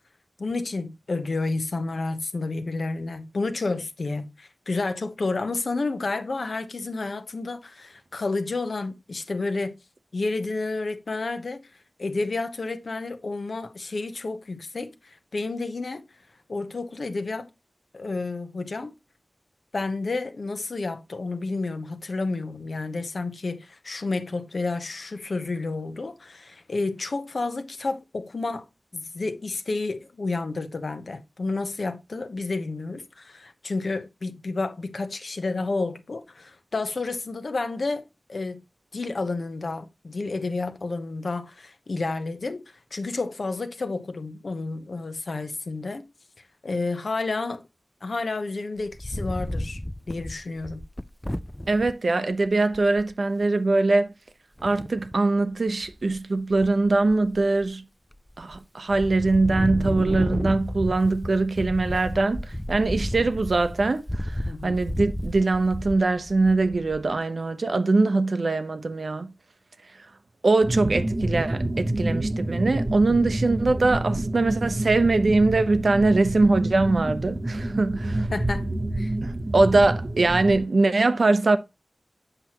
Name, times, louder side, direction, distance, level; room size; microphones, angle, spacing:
voice 1, 0.4-9.8 10.1-11.6 12.0-16.0 16.5-17.5 17.9-18.9 19.7-28.7 28.9-38.6 38.9-42.6 42.9-46.0 46.6-47.6 48.0-49.8 50.1-50.8 64.4-64.8 78.3-78.6 79.0-79.1, left 3 dB, 70° left, 0.9 m, -30 dB
Wind, 48.8-51.9 52.4-52.5 52.7-53.1 54.6-55.2 55.7-56.2 56.5-57.7 58.1-58.6 58.9-67.1, left 1 dB, 10° left, 0.3 m, -32 dB
voice 2, 51.7-54.1 54.6-57.8 58.4-69.3 70.4-78.3 79.2-81.6, right 3 dB, 70° right, 0.7 m, -22 dB
sound 1, 70.6-80.6, right 1 dB, 40° right, 0.9 m, -28 dB
7.9 x 5.9 x 2.9 m
wide cardioid pair, 80°, 0 cm